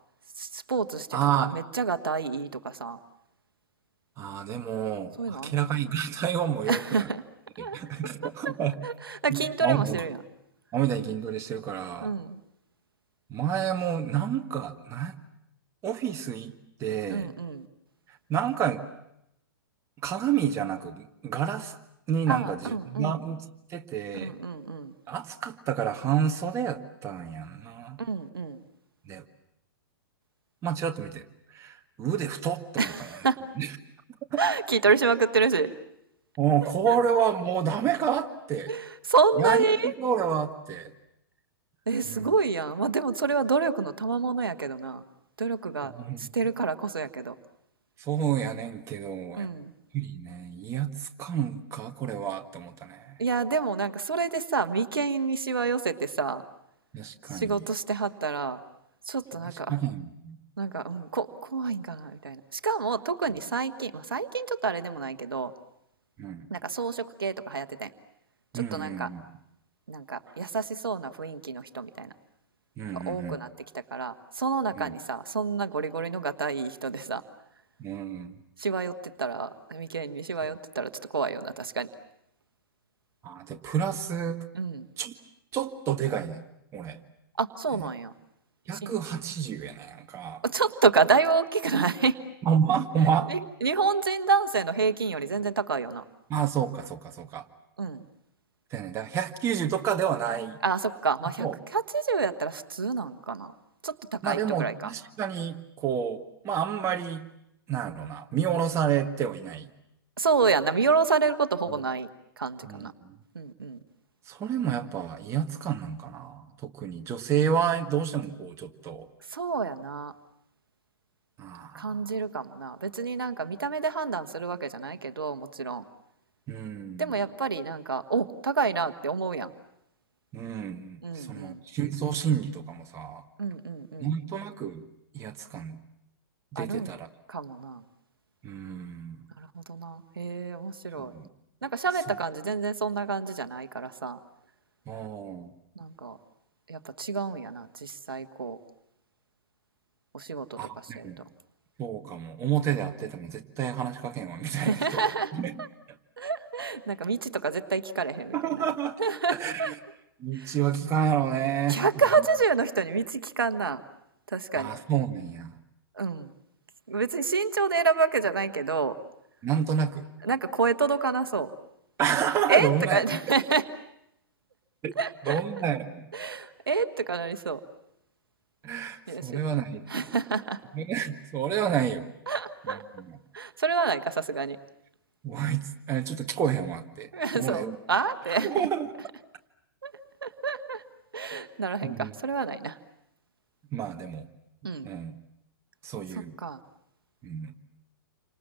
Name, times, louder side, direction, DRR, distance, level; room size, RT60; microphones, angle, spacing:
voice 1, 0.4-3.0 5.2-5.6 6.7-7.2 7.6-7.8 8.2-8.5 8.8-10.2 12.0-12.4 17.1-17.7 22.3-23.2 24.2-24.9 28.0-28.6 32.8-33.4 34.4-35.7 36.8-37.0 38.7-39.9 41.9-45.0 45.4-45.9 46.2-47.3 49.3-49.7 53.2-56.4 57.3-58.6 59.1-59.8 60.6-65.5 66.5-67.9 68.5-69.1 69.9-72.1 72.9-73.5 73.7-77.2 78.6-81.9 84.5-84.9 87.4-88.1 88.8-88.9 90.4-92.1 93.3-96.0 97.8-98.0 100.6-101.5 101.7-103.5 103.8-104.9 110.2-112.1 112.4-112.9 113.3-113.8 119.3-120.1 121.7-125.8 127.0-129.5 131.0-131.6 133.4-134.1 136.5-136.9 137.3-137.8 139.4-141.1 141.6-144.2 145.8-146.2 146.7-148.6 150.1-151.1 154.5-155.7 156.2-158.6 159.0-159.7 160.3-160.5 161.7-163.8 164.3-164.7 166.0-166.3 166.9-169.0 170.2-171.5 172.5-173.7 175.0-175.4 176.1-177.6 179.1-179.3 179.9-180.6 182.3-182.8 183.3-184.6 187.1-188.5 189.8-189.9 190.2-190.8 191.1-192.8 194.6-194.9 196.4-196.6, right 5 dB, 70° right, 9 dB, 1.4 m, -28 dB
voice 2, 1.1-1.5 4.2-7.1 7.6-8.8 9.3-10.0 10.7-12.1 13.3-15.2 15.8-16.5 16.8-17.3 18.3-18.8 20.0-21.8 22.1-24.3 25.1-28.0 29.0-29.2 30.6-31.2 31.5-33.1 33.6-33.7 34.3-34.4 36.4-38.7 39.4-40.9 42.0-42.3 45.9-46.2 48.0-49.5 49.9-53.2 56.9-57.6 59.4-60.4 66.2-66.5 68.5-69.2 72.8-73.4 74.7-74.9 77.8-78.3 83.2-84.4 85.0-85.1 85.5-86.4 86.7-87.0 87.7-87.9 88.7-90.4 91.8-91.9 92.4-93.3 96.3-97.5 98.7-100.6 101.4-101.6 104.2-107.2 107.7-109.7 112.6-113.2 114.3-119.1 121.4-122.0 126.5-127.1 130.3-133.2 134.0-134.8 135.1-135.8 136.5-137.1 138.4-139.2 141.0-141.3 144.9-145.5 150.6-151.2 151.8-155.0 155.3-155.5 158.3-159.0 159.4-159.7 160.2-161.8 164.5-165.5 169.4-170.1 172.0-173.0 174.8-174.9 175.2-176.1 178.6-179.8 180.7-182.1 182.7-183.1 185.2-187.1 187.3-187.7 188.3-189.0 191.3-191.5 191.8-192.1 193.7-194.3 194.8-195.1 195.8-196.4 197.2-197.6, right 9 dB, 20° right, 6 dB, 1.8 m, -29 dB
29.5 x 26.0 x 7.3 m, 0.80 s
figure-of-eight pair, 110°, 12 cm